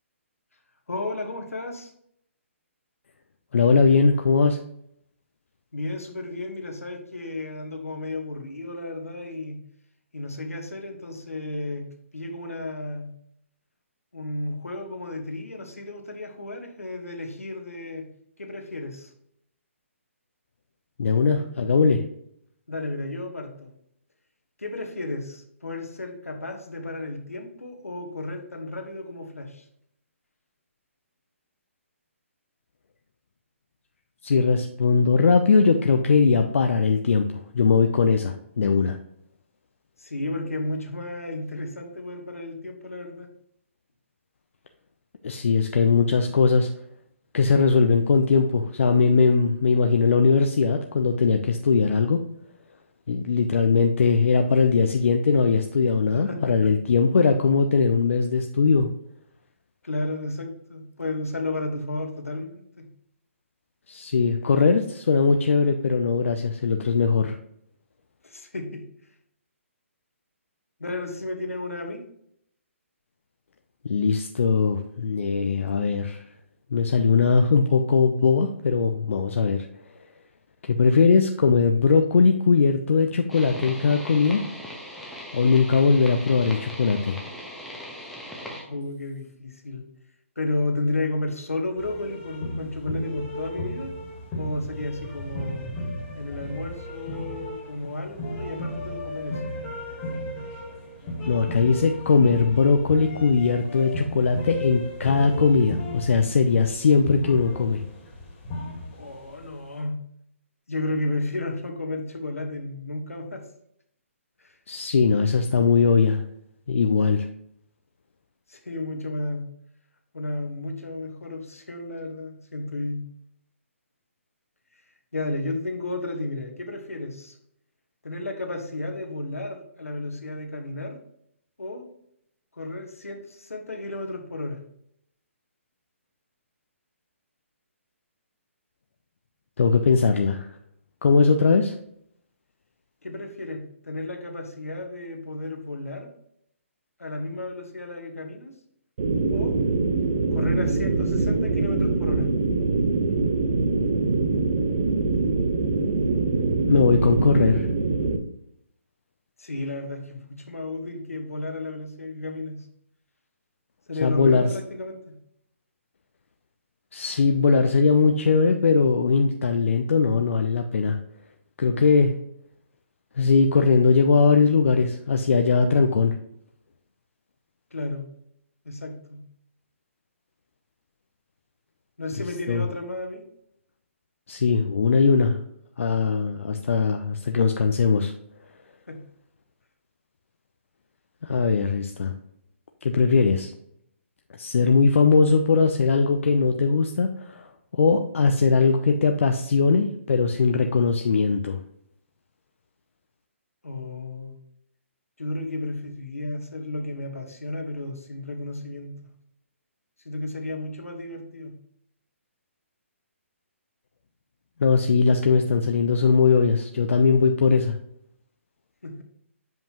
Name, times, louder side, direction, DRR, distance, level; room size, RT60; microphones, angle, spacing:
voice 1, 0.9-1.9 5.7-9.6 10.1-11.9 12.1-13.1 14.1-18.1 18.4-19.1 22.7-23.7 24.6-29.6 40.0-43.3 56.1-56.7 59.8-62.9 68.2-68.8 70.8-72.0 88.5-89.8 90.4-93.9 94.4-95.6 96.2-99.5 108.9-110.0 110.7-113.4 114.4-114.5 118.5-119.5 120.1-123.0 125.1-127.4 128.0-131.0 131.6-131.9 132.5-134.6 143.0-146.1 147.0-148.5 149.3-149.6 150.3-152.3 159.4-162.7 163.9-165.2 177.7-178.1 178.6-179.2 182.0-183.2 188.9-189.0 203.6-204.4 205.2-208.9 210.0-211.5 218.8-219.0, left 2 dB, 85° left, 4 dB, 1.3 m, -33 dB
voice 2, 3.5-4.6 21.0-22.0 34.2-37.3 37.5-39.0 45.2-46.7 47.3-52.2 53.1-58.9 63.9-67.4 73.8-76.2 76.7-79.7 80.6-84.4 85.3-87.2 101.3-107.8 114.7-116.2 116.7-117.3 139.6-140.5 141.0-141.7 156.7-157.7 164.0-164.5 166.9-171.0 171.6-172.2 173.2-176.1 182.5-182.6 184.3-185.4 185.8-188.1 191.2-192.1 192.8-193.5 194.4-201.6 214.6-217.8, left 5 dB, 65° left, 5 dB, 0.6 m, -20 dB
sound 1, 83.3-88.6, equal, ahead, 1.1 m, -39 dB
sound 2, 91.8-109.5, left 1 dB, 30° left, 2.1 m, -34 dB
sound 3, 149.0-158.2, right 3 dB, 55° right, 1.0 m, -23 dB
7.6 x 5.3 x 2.9 m, 0.71 s
figure-of-eight pair, 140°, 7 cm